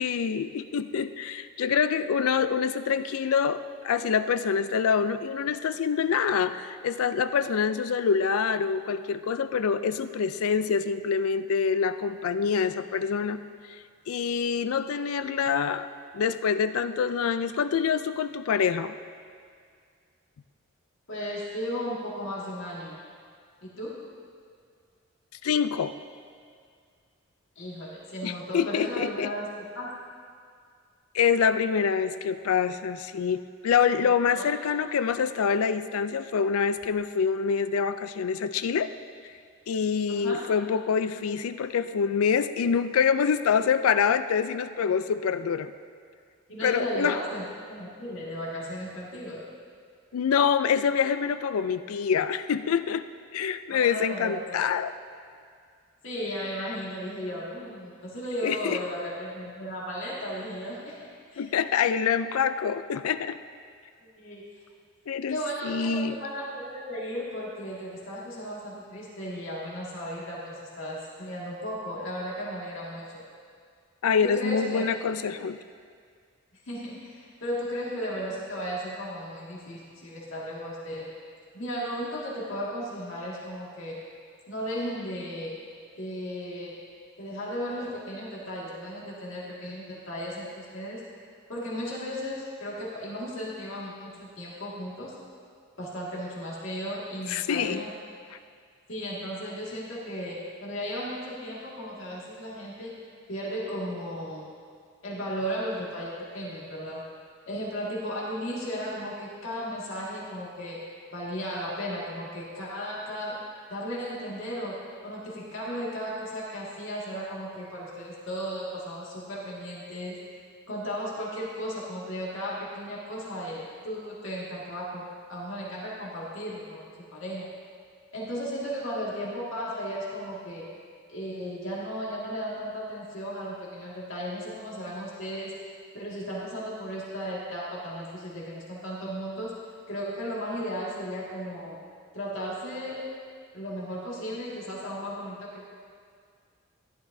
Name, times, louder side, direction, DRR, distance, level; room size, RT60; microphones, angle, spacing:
voice 1, 0.0-13.4 14.1-15.9 16.1-18.9 25.4-25.9 28.2-29.3 31.1-38.9 39.7-45.7 46.6-47.2 50.1-53.0 53.3-54.9 58.4-58.8 61.4-63.4 65.1-66.2 74.0-75.6 97.3-97.8, left 6 dB, 90° left, 12 dB, 0.4 m, -26 dB
voice 2, 21.1-23.0 23.6-23.9 27.6-29.5 29.7-29.9 33.9-34.5 40.1-40.4 46.5-49.4 53.7-54.6 56.0-61.1 61.3-61.5 64.0-64.4 65.3-73.2 74.2-74.9 76.5-81.1 81.5-84.0 84.5-85.6 86.0-86.8 87.2-91.0 91.5-95.1 95.8-97.9 98.9-102.9 103.3-104.5 105.0-107.0 107.5-110.8 111.1-113.4 113.7-114.8 115.0-120.2 120.7-126.8 127.1-127.5 128.1-130.7 131.1-135.5 135.9-139.5 139.9-141.8 142.1-143.0 143.5-145.7, equal, 70° left, -6 dB, 2.0 m, -35 dB
14.5 x 11.0 x 2.7 m, 2.2 s
head